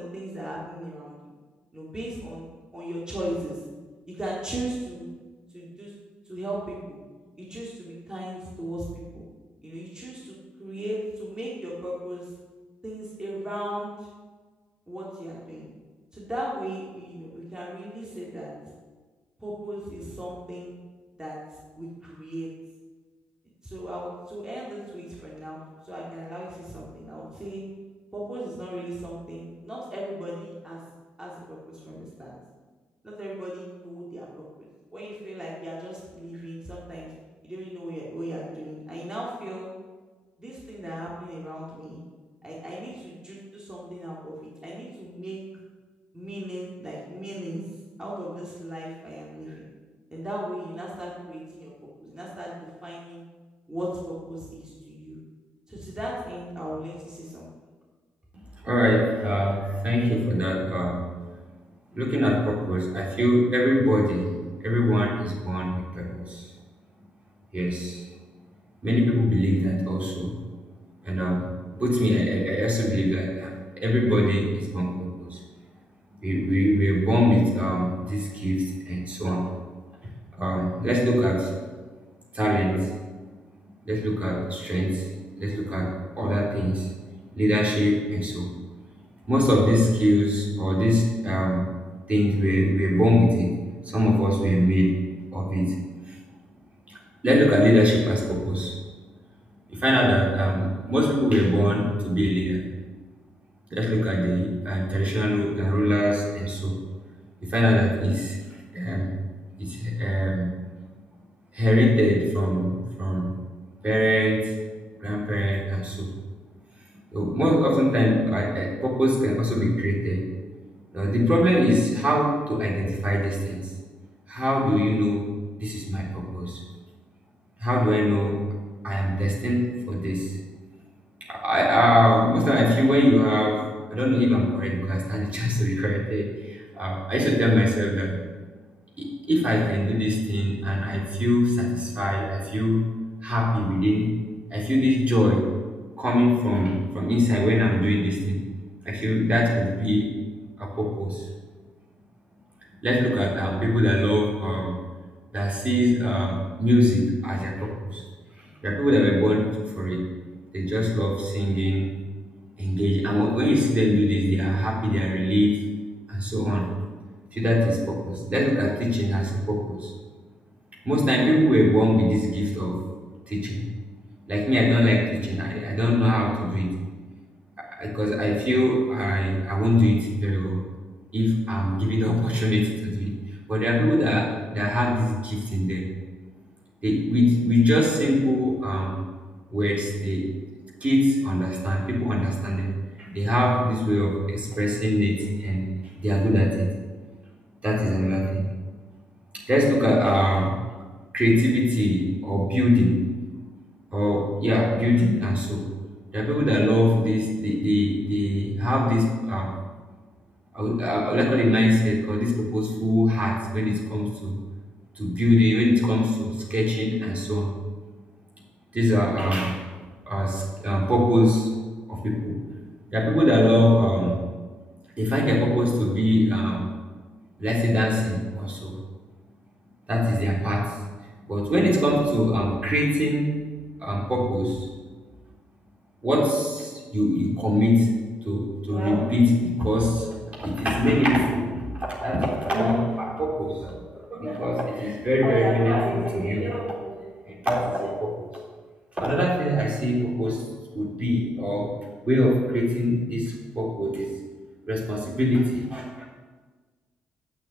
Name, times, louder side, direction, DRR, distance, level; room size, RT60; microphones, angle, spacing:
voice 1, 0.0-1.3 1.7-2.5 2.7-3.6 4.1-5.1 5.5-5.9 6.2-7.0 7.4-9.2 9.6-12.3 12.8-14.1 14.9-15.7 16.1-18.5 19.4-20.8 21.2-22.5 23.6-27.6 28.1-30.8 31.2-32.3 33.0-37.1 37.4-39.7 40.4-42.0 42.4-45.4 46.1-47.7 48.0-49.7 50.1-51.7 52.0-53.2 53.7-55.2 55.7-57.5, right 1 dB, 20° right, -6 dB, 3.3 m, -37 dB
voice 2, 58.6-61.0 61.9-64.3 64.6-66.5 67.5-68.0 68.8-70.4 71.0-75.4 76.2-79.5 80.4-81.5 82.3-83.0 83.8-85.1 85.4-86.9 87.3-88.5 89.3-91.7 92.1-93.5 93.8-95.0 95.3-95.7 96.1-96.2 97.2-98.8 99.7-102.6 103.7-106.8 107.4-108.4 108.7-109.2 109.6-110.5 111.5-113.3 113.8-114.6 115.0-116.1 116.9-120.2 120.9-123.7 124.3-125.3 125.6-126.6 127.6-128.5 128.8-130.4 131.2-138.2 139.0-142.8 143.2-144.2 144.5-145.6 146.0-148.4 148.8-150.1 150.6-151.3 152.8-154.8 155.3-158.0 158.6-160.1 160.5-161.9 162.6-165.6 166.1-166.7 167.3-169.9 170.8-172.8 173.3-173.7 174.3-176.7 177.6-180.6 181.1-183.1 183.5-185.8 186.8-189.1 189.5-190.3 190.8-192.7 193.0-195.7 196.0-196.7 197.6-198.5 199.5-200.6 201.1-203.1 203.9-205.7 206.1-209.5 210.5-214.4 215.0-217.5 218.7-219.7 220.1-221.5 221.9-222.4 222.9-224.2 225.0-226.7 227.4-228.7 229.9-230.9 231.3-233.5 233.8-234.7 236.0-237.9 238.2-247.0 247.3-248.3 249.0-250.5 250.7-251.7 252.1-254.1 254.7-256.0, left 1 dB, 35° right, -3 dB, 3.8 m, -23 dB
8.9 x 6.3 x 8.3 m, 1.4 s
supercardioid pair, 60°, 4 cm